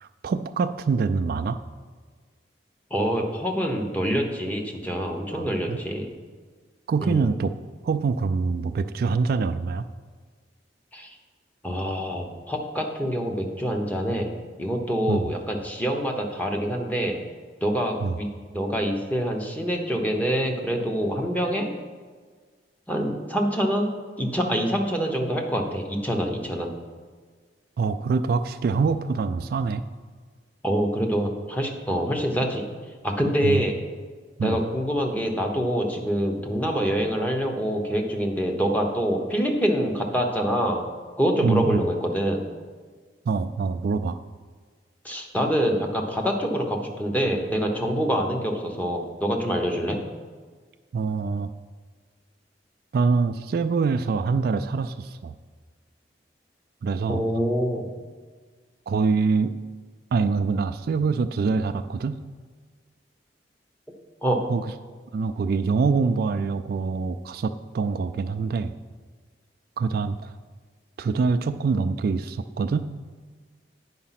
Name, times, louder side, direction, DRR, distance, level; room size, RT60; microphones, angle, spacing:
voice 1, 0.0-1.6 5.3-5.8 6.9-7.5 7.8-9.9 15.1-15.2 18.0-18.2 27.8-29.8 33.4-33.6 34.4-34.6 41.4-41.8 43.3-44.2 50.9-51.5 52.9-55.4 56.8-57.2 58.9-59.5 60.1-62.2 64.5-64.6 65.1-68.7 69.8-70.3 71.0-72.9, right 4 dB, 55° right, 9 dB, 0.3 m, -25 dB
voice 2, 2.9-6.1 7.0-7.2 10.9-11.1 11.6-14.3 14.6-17.2 17.6-18.3 18.5-21.7 22.9-23.9 24.2-26.7 30.6-32.6 33.0-33.7 34.4-40.8 41.2-42.5 45.0-50.0 57.1-57.9 64.2-64.4, equal, 10° left, 2 dB, 0.9 m, -25 dB
9.5 x 5.0 x 5.8 m, 1.5 s
head